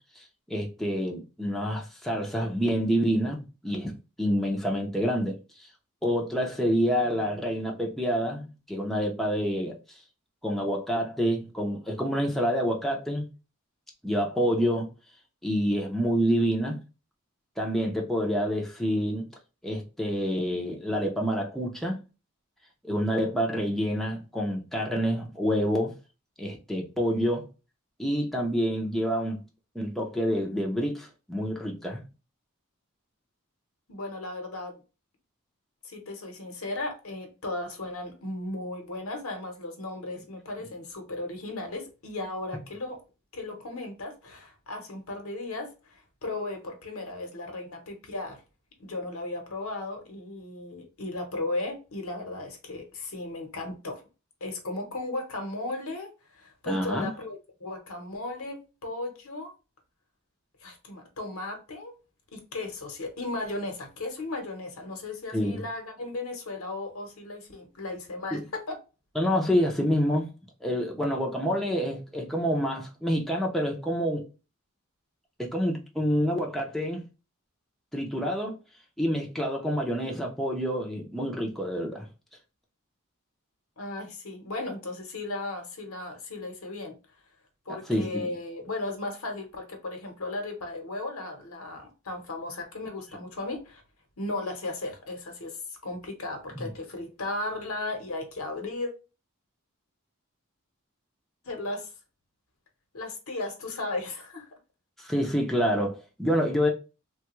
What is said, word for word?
este, una salsa bien divina y es inmensamente grande. Otra sería la reina pepiada, que es una arepa de, con aguacate, con, es como una ensalada de aguacate, lleva pollo y es muy divina. También te podría decir este, la arepa maracucha, es una arepa rellena con carne, huevo, este, pollo y también lleva un, un toque de, de brix muy rica. Bueno, la verdad, si te soy sincera, eh, todas suenan muy buenas. Además, los nombres me parecen súper originales. Y ahora que lo, que lo comentas, hace un par de días probé por primera vez la reina pepiada. Yo no la había probado y, y la probé y la verdad es que sí, me encantó. Es como con guacamole, pues yo la Ajá. probé con guacamole, pollo, ay, qué más, tomate y queso, sí, y mayonesa, queso y mayonesa. No sé si así Sí. la hagan en Venezuela o, o si la hice, la hice mal. No, no, sí, así mismo. El, bueno, guacamole es, es como más mexicano, pero es como, es como un, un aguacate triturado y mezclado con mayonesa, pollo, y muy rico, de verdad. Ay, sí, bueno, entonces sí la, sí la, sí la hice bien. Sí, sí. Porque, bueno, es más fácil porque, por ejemplo, la arepa de huevo, la, la tan famosa que me gusta mucho a mí, no la sé hacer. Esa sí es complicada porque hay que fritarla y hay que abrir, hacer las, las tías, tú sabes. Sí, sí, claro. Yo, no- yo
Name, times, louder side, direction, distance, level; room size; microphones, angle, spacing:
voice 1, 0.2-3.9 4.2-5.7 6.0-10.0 10.4-13.2 14.0-14.9 15.4-16.8 17.6-19.3 19.6-22.0 22.8-25.9 26.4-27.5 28.0-29.4 29.7-32.0 56.7-57.1 65.3-65.7 68.3-68.4 69.1-70.3 70.6-74.3 75.4-77.0 77.9-78.6 79.0-82.1 87.7-88.3 96.6-96.7 105.0-106.7, equal, ahead, 0.5 m, -27 dB
voice 2, 33.9-34.8 35.8-43.0 43.3-48.4 48.8-54.0 54.4-59.5 60.6-61.9 62.3-68.8 83.8-87.0 87.7-93.8 94.2-98.9 101.4-101.9 102.9-104.5, left 2 dB, 70° left, 1.0 m, -36 dB
3.3 x 2.3 x 3.0 m
head